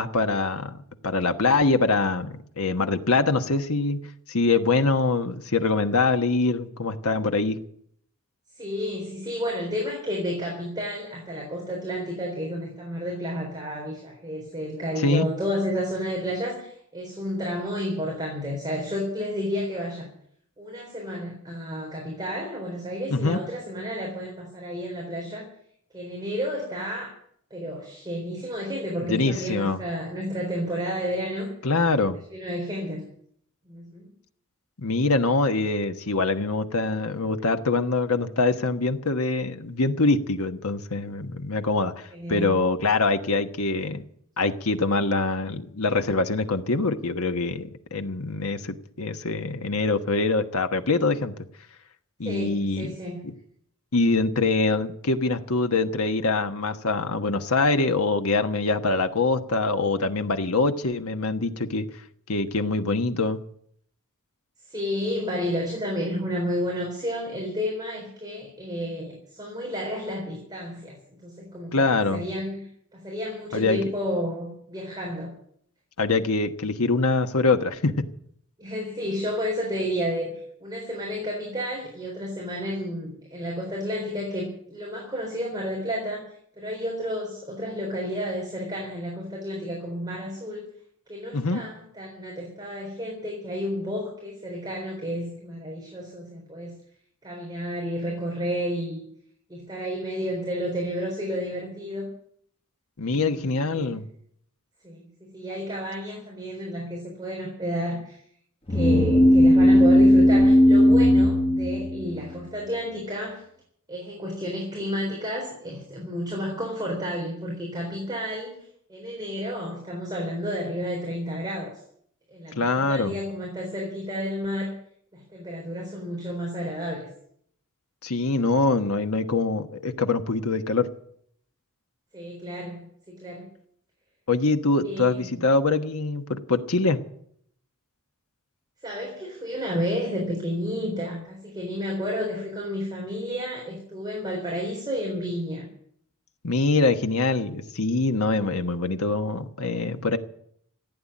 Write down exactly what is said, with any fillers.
para, para la playa, para eh, Mar del Plata. No sé si, si es bueno, si es recomendable ir, cómo está por ahí. Sí, sí, sí. Bueno, el tema es que de Capital hasta la costa atlántica, que es donde está Mar del Plata, Villa Gesell, Cariló, Sí, todas esas zonas de playas, es un tramo importante. O sea, yo les diría que vayan una semana a Capital, a Buenos Aires, y la ujú, otra semana la pueden pasar ahí en la playa, que en enero está, pero llenísimo de gente, porque es también llenísimo. nuestra, nuestra temporada de verano y está Claro. lleno de gente. Ujú. Mira, no, eh, sí, igual a mí me gusta, me gusta harto cuando, cuando está ese ambiente de bien turístico, entonces me, me acomoda. Genial. Pero claro, hay que, hay que, hay que tomar la- las reservaciones con tiempo, porque yo creo que en ese, ese enero, febrero está repleto de gente. Sí, sí, Y, sí. y entre, ¿qué opinas tú de entre ir a más a, a Buenos Aires o quedarme ya para la costa o también Bariloche? Me, me han dicho que, que, que es muy bonito. Sí, Bariloche también es una muy buena opción. El tema es que eh, son muy largas las distancias, entonces como que Claro. pasarían, pasarían mucho Habría que, tiempo viajando. habría que, que elegir una sobre otra. Sí, yo por eso te diría de una semana en Capital y otra semana en, en la costa atlántica, que lo más conocido es Mar del Plata, pero hay otros, otras localidades cercanas en la costa atlántica como Mar Azul, que no Ujú. está tan atestada de gente, que hay un bosque cercano que es maravilloso, o sea, puedes caminar y recorrer y, y estar ahí medio entre lo tenebroso y lo divertido. Mira, qué genial. Eh, sí, sí, sí, hay cabañas también en las que se pueden hospedar que, que las van a poder disfrutar. Lo bueno de la costa atlántica es en cuestiones climáticas, es, es mucho más confortable, porque Capital en enero estamos hablando de arriba de treinta grados. En la costa Claro. atlántica, como está cerquita del mar, las temperaturas son mucho más agradables. Sí, no, no hay, no hay como escapar un poquito del calor. Sí, claro, sí, claro. Oye, ¿tú, tú has Y visitado por aquí, por, por Chile? sabes que fui una vez de pequeñita, casi que ni me acuerdo que fui con mi familia, estuve en Valparaíso y en Viña. Mira, genial. Sí, no, es, muy es muy bonito eh, por ahí.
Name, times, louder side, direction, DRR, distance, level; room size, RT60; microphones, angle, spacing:
voice 1, 0.0-4.0 4.3-7.6 15.0-15.3 23.1-23.4 29.0-29.8 31.6-32.2 34.8-44.0 44.4-51.3 52.2-52.9 53.2-53.3 53.9-61.9 62.3-63.4 71.7-72.2 73.5-73.8 76.0-78.1 91.3-91.6 103.0-104.1 122.6-123.1 128.0-130.9 134.3-137.0 146.4-150.2, left 3 dB, 80° left, 7 dB, 1.3 m, -24 dB
voice 2, 8.6-20.1 20.6-25.5 25.9-27.1 27.5-31.5 32.3-33.0 33.6-34.1 42.1-42.6 52.2-53.2 64.7-75.3 78.6-90.7 91.1-96.8 97.2-99.1 99.5-102.1 103.0-103.9 104.8-108.2 108.7-113.4 113.9-118.6 118.9-121.8 122.3-124.8 125.1-127.1 132.1-133.5 134.8-135.4 138.8-145.7, equal, 20° right, -2 dB, 4.0 m, -31 dB
sound 1, 108.7-112.4, left 1 dB, 25° left, 1.6 m, -17 dB
16.0 x 9.0 x 9.9 m, 0.67 s
head